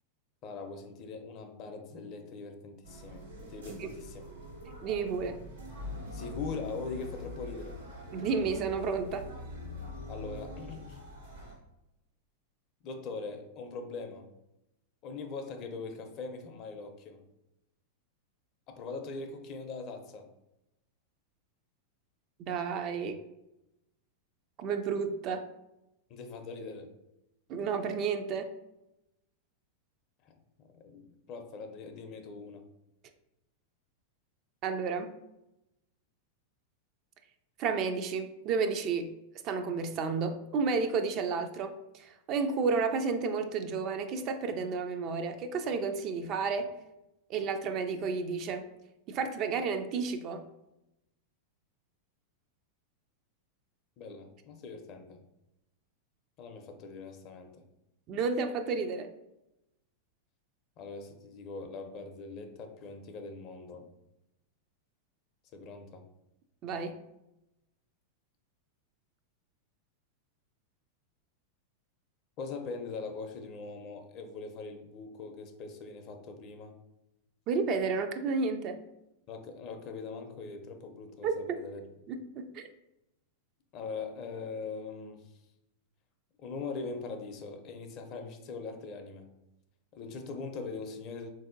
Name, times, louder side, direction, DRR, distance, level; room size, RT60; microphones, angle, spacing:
voice 1, 0.4-4.2 6.1-7.8 10.1-11.0 12.8-14.3 15.0-17.2 18.7-20.3 26.1-26.9 30.3-32.6 54.0-55.2 56.4-57.6 60.8-63.9 65.5-66.0 72.4-76.7 79.3-81.8 83.7-85.3 86.4-89.3 89.9-91.3, left 4 dB, 45° left, 6 dB, 0.5 m, -41 dB
sound 1, 2.8-11.5, left 1 dB, 90° right, 1.2 m, -44 dB
voice 2, 4.8-5.4 8.1-9.3 22.4-23.2 24.6-25.5 27.5-28.5 34.6-35.1 37.6-39.1 39.4-46.7 47.3-48.7 49.1-50.4 58.1-59.1 66.6-67.0 77.5-78.8 81.2-81.3 82.1-82.7, right 5 dB, 45° right, 7 dB, 0.3 m, -31 dB
3.6 x 2.6 x 2.5 m, 0.91 s
hypercardioid pair, 110°, 0 cm